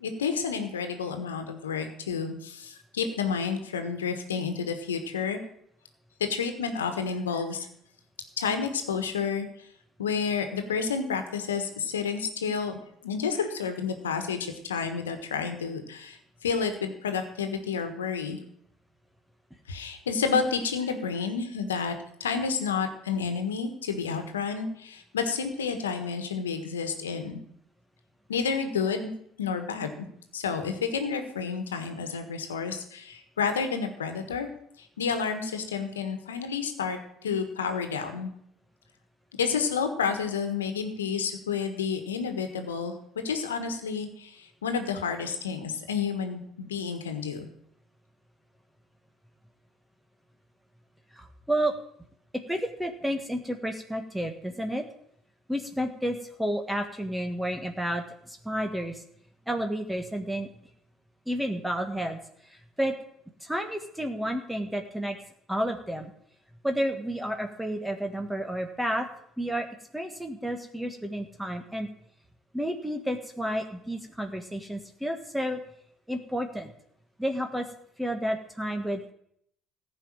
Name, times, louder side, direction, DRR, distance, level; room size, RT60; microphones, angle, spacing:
voice 1, 0.0-5.4 6.2-7.7 8.4-9.5 10.0-12.7 13.0-18.4 19.7-27.4 28.3-29.1 29.4-29.9 30.3-34.5 34.8-38.3 39.4-47.5, left 6 dB, 90° left, 7 dB, 1.5 m, -30 dB
voice 2, 51.1-51.7 52.3-54.8 55.5-59.0 59.5-60.5 61.3-62.9 63.4-65.2 65.5-66.1 66.6-69.1 69.4-69.7 69.9-71.9 72.5-75.6 76.1-76.7 77.2-77.7 78.0-79.0, equal, 5° right, 4 dB, 1.6 m, -31 dB
15.0 x 5.6 x 8.9 m, 0.71 s
hypercardioid pair, 60°, 0 cm